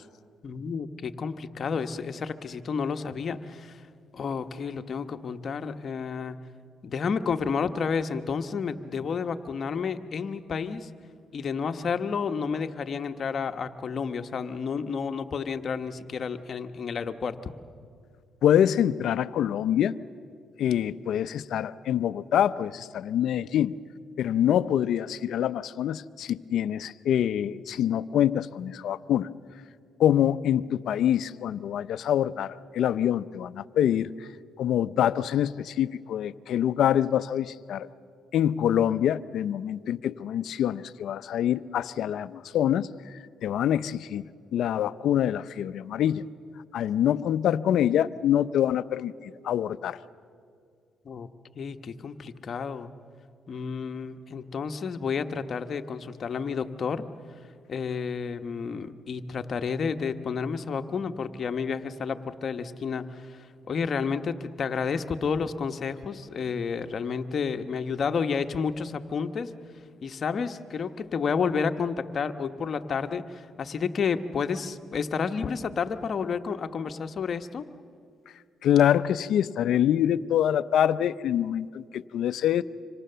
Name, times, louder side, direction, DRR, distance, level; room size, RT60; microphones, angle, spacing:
voice 1, 0.4-3.8 4.1-6.4 6.8-10.9 11.3-17.5 51.0-51.3 51.6-52.9 53.5-57.1 57.7-69.5 70.0-77.6, left 5 dB, 50° left, 8 dB, 1.1 m, -31 dB
voice 2, 18.4-20.0 20.6-23.8 24.2-29.3 30.0-34.1 34.6-37.9 38.3-42.9 43.4-44.2 44.5-46.3 46.7-50.0 78.6-82.6, left 10 dB, 75° left, 15 dB, 0.6 m, -25 dB
26.0 x 26.0 x 6.8 m, 2.3 s
cardioid pair, 90°, 0 cm